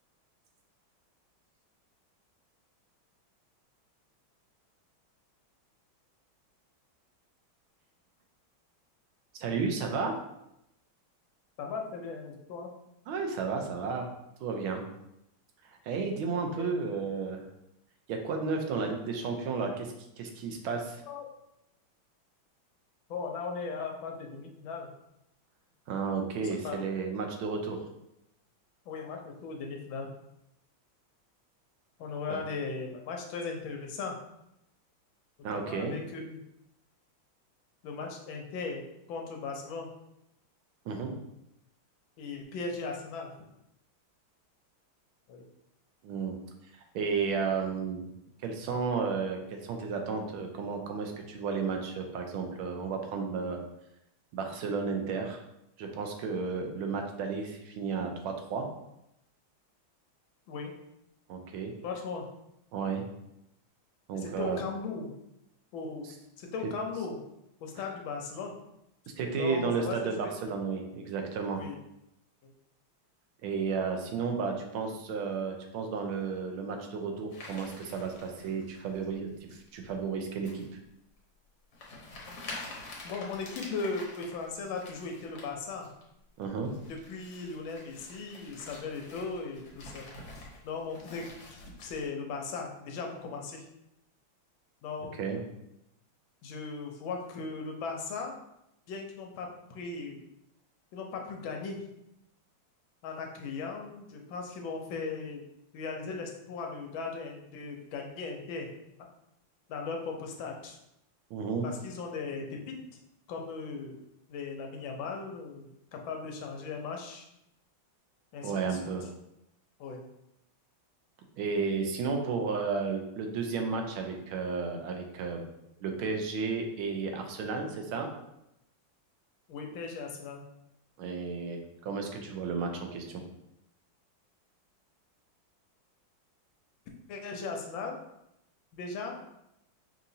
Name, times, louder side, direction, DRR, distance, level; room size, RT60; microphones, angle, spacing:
voice 1, 9.4-10.2 13.1-14.1 14.4-14.8 15.8-17.4 18.1-21.0 25.9-27.8 32.3-32.4 35.4-36.0 40.8-41.1 46.0-46.4 46.9-48.1 48.4-53.6 54.3-55.4 55.8-58.7 61.3-61.7 62.7-63.0 64.1-64.6 69.2-71.6 73.4-80.6 86.4-86.7 95.2-95.4 111.3-111.6 118.4-119.0 121.4-125.4 125.8-128.1 131.0-133.2, right 5 dB, 85° right, 3 dB, 1.5 m, -33 dB
voice 2, 11.6-12.7 16.5-16.7 18.8-18.9 21.0-21.3 23.1-24.9 26.4-26.8 28.9-30.1 32.0-34.2 35.5-36.4 37.8-38.8 39.1-39.9 42.2-43.3 45.3-45.4 60.5-60.7 61.8-62.2 64.1-65.1 65.7-67.2 67.6-68.5 69.3-70.3 71.6-71.8 72.4-72.5 83.0-85.9 87.1-93.7 94.8-95.2 96.4-98.4 98.9-100.2 100.9-101.9 103.0-105.4 105.7-108.7 109.7-110.8 111.6-112.7 113.3-114.0 114.3-117.3 118.3-118.9 119.8-120.0 129.5-130.4 137.1-138.0 138.7-139.2, left 4 dB, 75° left, 2 dB, 1.4 m, -38 dB
sound 1, 77.3-79.1 79.5-79.9 80.4-80.7 81.2-81.3 81.7-85.5 85.8-86.0 86.4-92.1, left 2 dB, 60° left, 1.3 m, -47 dB
5.3 x 2.9 x 2.6 m, 0.83 s
omnidirectional pair, 2.2 m